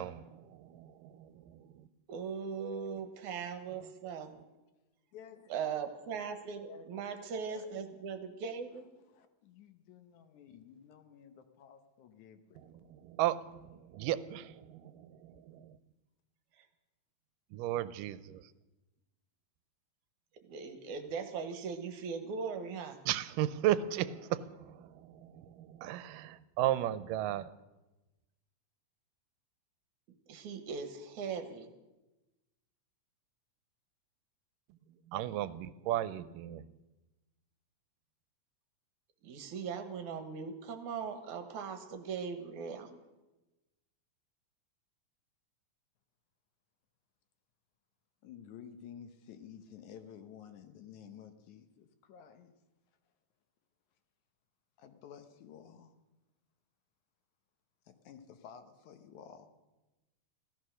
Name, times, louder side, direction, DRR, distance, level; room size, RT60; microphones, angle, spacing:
voice 1, 0.0-1.9 12.6-15.8 17.5-18.4 23.1-27.5 35.1-36.7, right 13 dB, 90° right, 15 dB, 2.3 m, -35 dB
voice 2, 2.1-4.3 5.5-8.9 16.6-16.7 20.5-23.0 30.3-31.7 39.2-43.0, right 6 dB, 70° right, 8 dB, 2.6 m, -39 dB
voice 3, 5.1-5.5 6.7-6.9 7.5-7.7 9.1-12.6 48.2-52.5 54.8-55.9 57.9-59.5, left 8 dB, 70° left, 8 dB, 2.3 m, -52 dB
16.0 x 13.5 x 6.4 m, 1.1 s
omnidirectional pair, 3.7 m